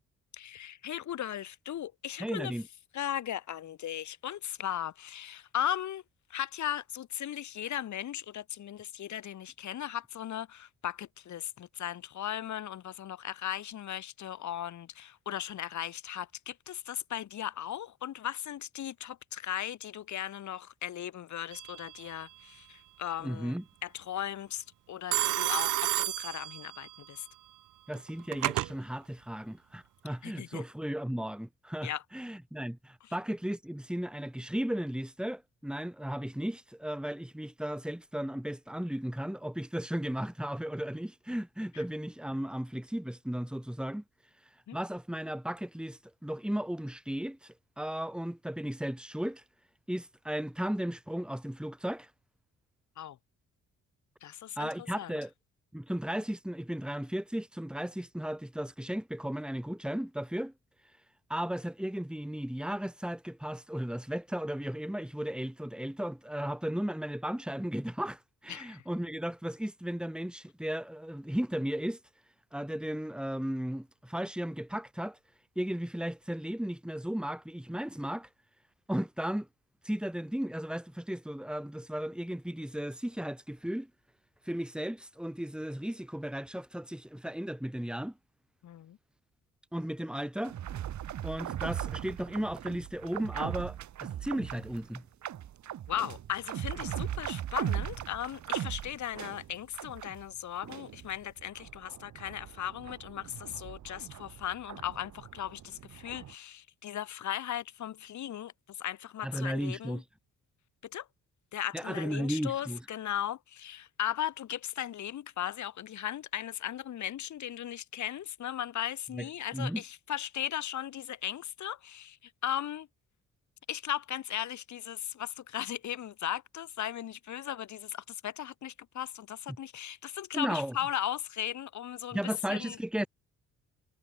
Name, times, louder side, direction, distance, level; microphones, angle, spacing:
voice 1, 0.3-2.5 2.9-6.0 6.3-23.6 23.8-27.3 30.2-30.6 31.8-32.0 44.7-44.8 53.0-53.2 54.2-55.2 68.5-68.8 88.6-89.0 95.9-110.0 110.8-111.1 111.5-122.9 123.7-132.2 132.5-132.8, left 11 dB, 70° left, 6.5 m, -37 dB
voice 2, 2.2-2.7 23.2-23.6 27.9-44.0 44.7-49.4 49.9-52.1 54.6-55.3 55.7-60.5 61.3-72.0 72.5-75.2 75.6-78.3 78.9-79.5 79.8-83.9 84.4-88.1 89.7-90.6 91.2-95.0 109.2-110.0 111.7-112.8 119.1-119.3 119.5-119.8 130.3-130.7 132.1-133.1, equal, 5° right, 7.7 m, -35 dB
Telephone, 21.5-22.0 25.1-27.0 27.9-28.7, right 15 dB, 85° right, 5.1 m, -31 dB
sound 1, 90.4-100.3 100.6-106.3, right 11 dB, 70° right, 5.5 m, -39 dB
cardioid pair, 90°, 30 cm